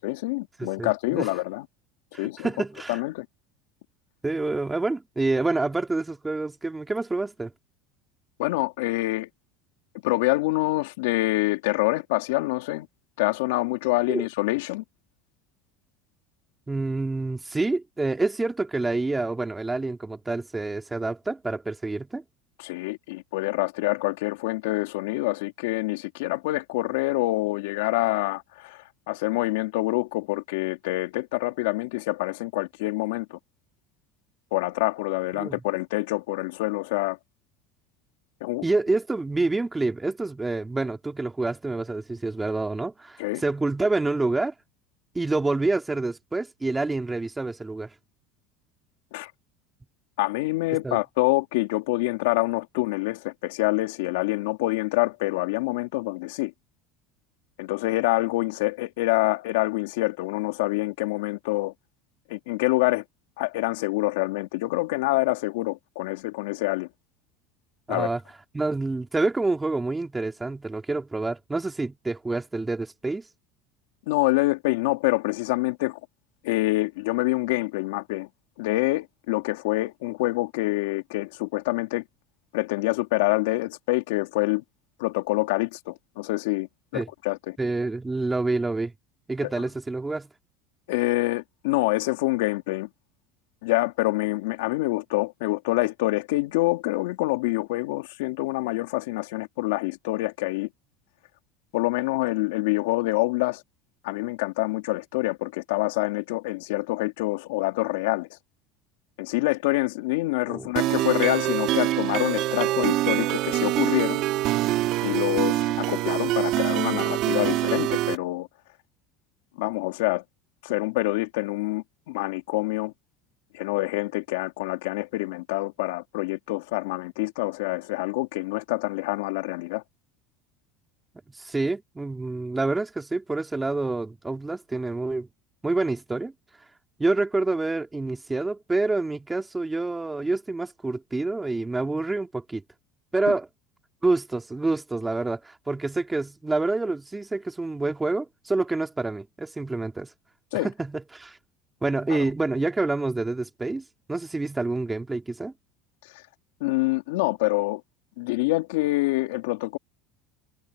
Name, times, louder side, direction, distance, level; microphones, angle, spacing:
voice 1, 0.0-1.7 2.2-2.5 2.9-3.2 8.4-9.3 10.0-12.9 13.2-14.8 22.6-33.4 34.5-37.2 38.4-38.6 43.2-43.4 49.1-49.3 50.2-56.5 57.6-61.7 62.3-63.0 63.4-66.9 67.9-68.1 74.1-76.0 76.4-78.3 78.6-82.0 82.5-84.6 85.0-87.6 90.9-92.9 93.6-100.7 101.7-103.6 104.0-108.4 109.2-114.2 115.0-118.5 119.5-120.2 120.6-122.9 123.5-129.8 143.3-143.4 150.5-150.7 152.1-152.2 156.1-156.2 156.6-157.8 158.2-159.8, left 20 dB, 85° left, 3.3 m, -26 dB
voice 2, 0.6-1.3 2.1-3.0 4.2-7.5 14.1-14.2 16.7-22.2 35.3-35.6 38.6-44.5 45.1-47.9 50.8-51.0 67.9-68.2 68.5-73.3 86.9-87.1 87.6-88.9 89.3-90.3 110.5-110.7 131.4-135.3 135.6-136.3 137.0-142.6 143.1-143.5 144.0-150.1 150.6-151.4 151.8-153.8 154.1-155.5, right 3 dB, 10° right, 3.2 m, -27 dB
sound 1, 110.8-118.1, right 16 dB, 55° right, 2.7 m, -25 dB
supercardioid pair, 130°, 0 cm